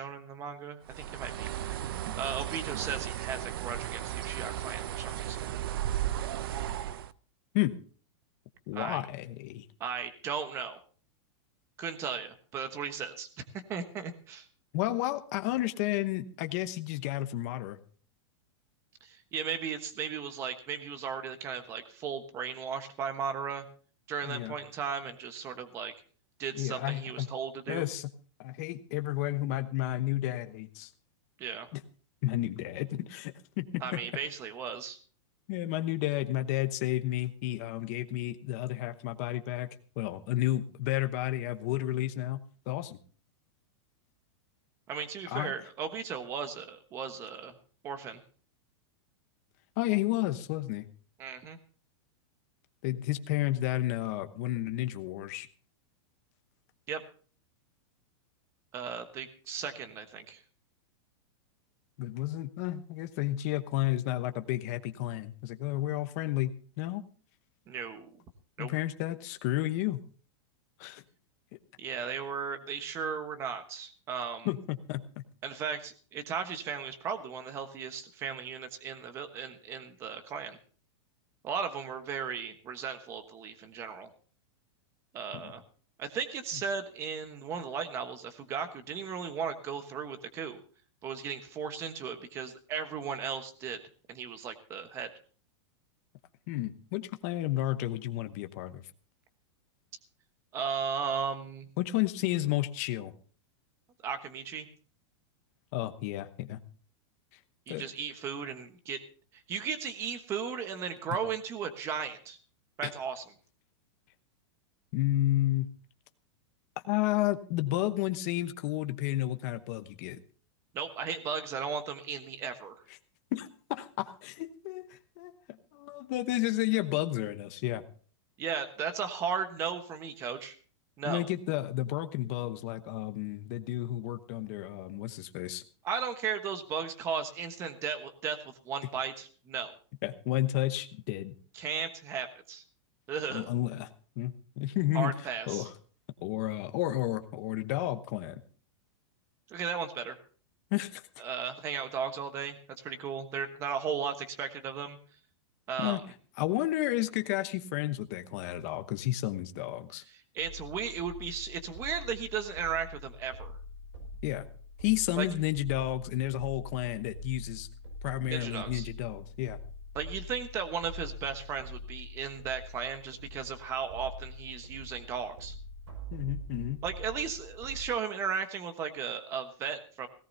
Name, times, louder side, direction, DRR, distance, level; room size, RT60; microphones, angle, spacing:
voice 1, 0.0-5.5 8.7-9.0 9.8-10.8 11.8-13.3 13.5-14.5 19.0-23.7 24.1-25.9 26.4-27.9 31.4-31.7 33.8-35.0 44.9-47.5 47.8-48.2 51.2-51.6 56.9-57.0 58.7-60.4 67.7-68.1 68.6-68.7 71.8-74.5 75.4-80.6 81.4-84.1 85.1-85.6 86.0-90.6 91.0-93.8 94.1-95.1 100.5-101.7 104.0-104.7 107.7-109.0 109.3-112.4 112.8-113.2 120.7-122.8 128.4-130.6 131.0-131.2 135.8-139.7 141.5-142.6 143.1-143.5 144.9-145.7 149.5-150.2 151.2-155.0 155.7-156.0 160.1-163.5 165.2-165.3 168.3-168.9 169.9-175.5 176.8-180.1, right 6 dB, 20° right, 9 dB, 1.2 m, -36 dB
Bird, 0.9-7.1, right 12 dB, 50° right, 0.5 m, -35 dB
voice 2, 8.7-9.6 14.7-17.8 24.3-24.5 26.6-27.3 27.7-28.1 28.4-30.9 31.7-31.8 32.2-34.0 35.5-39.7 40.0-42.4 42.7-43.0 45.3-45.6 49.8-50.9 52.8-55.5 62.0-66.5 66.8-67.0 68.6-70.0 70.8-71.0 74.4-75.0 85.3-85.5 96.5-98.9 101.8-103.1 105.7-106.6 107.7-107.8 112.8-112.9 114.9-115.7 116.8-120.2 123.3-127.8 131.0-135.6 140.0-141.3 143.3-143.9 144.2-145.1 145.5-145.7 146.2-148.4 150.7-151.0 155.8-156.0 156.4-160.0 164.2-164.5 164.8-167.7 168.0-169.6 176.1-176.8, left 15 dB, 35° left, 9 dB, 1.0 m, -31 dB
sound 1, 160.4-177.9, left 1 dB, 80° right, 5.4 m, -44 dB
18.5 x 17.5 x 2.8 m, 0.42 s
supercardioid pair, 180°, 15 cm